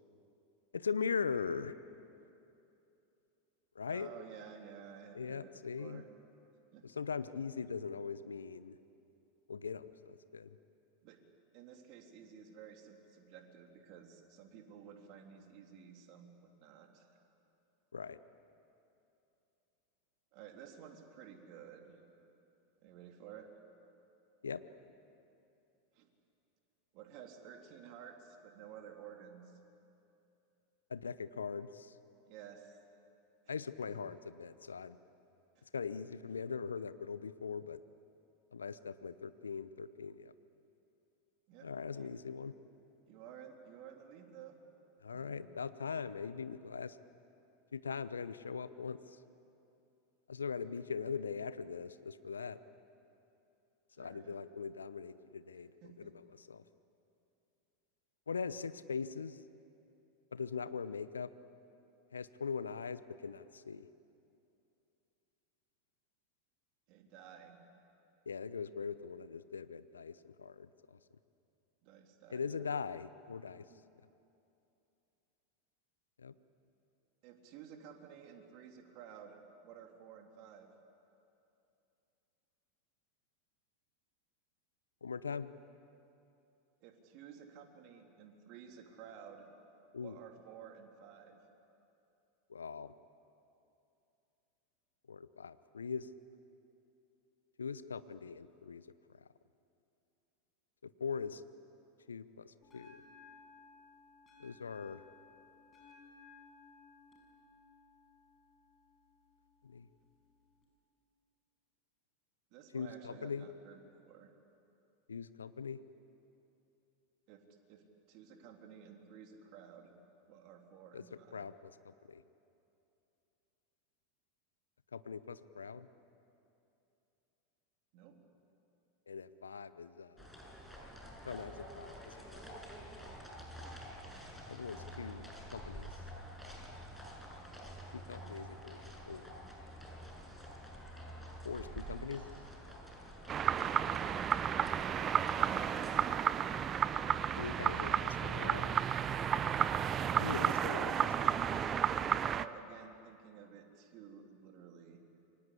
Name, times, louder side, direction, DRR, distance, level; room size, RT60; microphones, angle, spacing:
voice 1, 0.7-1.7 3.7-4.1 5.1-6.0 6.8-8.8 9.5-10.6 17.9-18.2 24.4-24.6 30.9-31.9 33.5-35.0 35.7-37.8 38.5-40.3 41.6-42.5 45.0-47.0 47.7-49.2 50.3-52.6 54.0-55.7 56.0-56.6 58.3-59.4 60.3-61.3 62.1-63.9 68.3-71.0 72.3-73.6 76.2-76.3 85.0-85.5 89.9-90.2 92.5-92.9 95.1-96.1 97.6-98.8 100.8-101.4 102.1-103.0 104.4-105.0 109.6-109.9 112.7-113.5 115.1-115.8 120.9-121.0 121.3-122.2 124.9-125.9 129.1-130.2 131.2-132.4 134.5-135.9 137.9-138.8 139.1-139.3 141.4-142.2 147.4-148.8 150.1-151.5, left 6 dB, 80° left, 15 dB, 0.8 m, -41 dB
voice 2, 3.9-5.5 5.8-6.0 6.7-6.8 11.0-11.2 11.5-17.2 20.3-21.9 22.8-23.5 25.9-26.1 26.9-29.6 32.2-32.8 33.4-33.5 33.9-34.0 35.5-35.6 41.5-42.1 43.1-44.6 45.1-45.4 53.9-54.4 55.8-56.1 66.9-67.6 71.8-72.7 73.6-73.8 77.2-79.4 79.6-80.7 86.8-89.5 90.0-91.4 112.5-114.3 117.3-117.4 117.7-119.9 120.3-121.5 127.9-128.2 151.9-155.0, right 8 dB, 50° right, 3 dB, 3.3 m, -53 dB
Bell, 102.6-110.6, left 4 dB, 25° left, 7.3 m, -61 dB
sound 1, 130.2-146.0, equal, ahead, 6.7 m, -49 dB
sound 2, 143.3-152.5, right 8 dB, 30° right, 0.8 m, -32 dB
27.5 x 24.0 x 8.5 m, 2.8 s
figure-of-eight pair, 85°, 0 cm